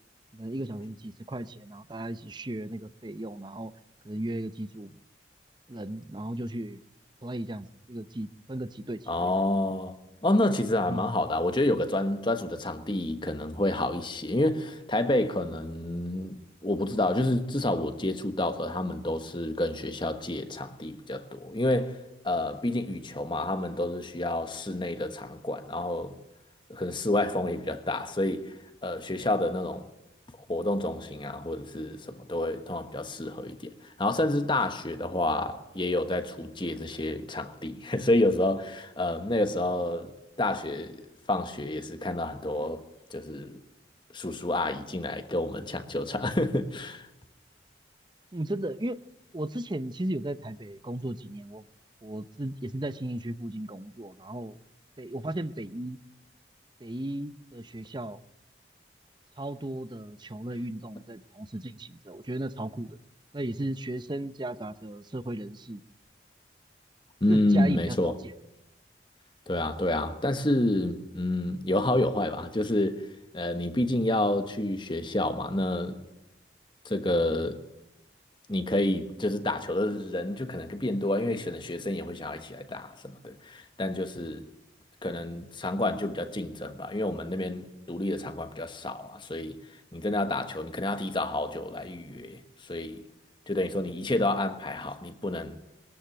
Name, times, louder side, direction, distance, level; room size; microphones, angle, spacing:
voice 1, 0.3-3.7 4.0-5.0 5.7-6.8 7.2-9.4 10.8-11.1 48.3-49.0 49.3-51.6 52.0-54.6 55.0-56.0 56.8-58.2 59.4-63.0 63.3-65.8 67.3-68.1, right 1 dB, 25° right, 0.7 m, -35 dB
voice 2, 9.1-9.9 10.2-22.0 22.2-26.2 26.7-29.9 30.5-42.8 43.1-43.6 44.1-47.1 67.2-68.1 69.5-73.1 73.3-76.0 76.8-77.6 78.5-84.4 85.0-89.6 89.9-93.0 93.5-95.6, left 1 dB, 25° left, 1.3 m, -29 dB
21.5 x 13.5 x 9.0 m
head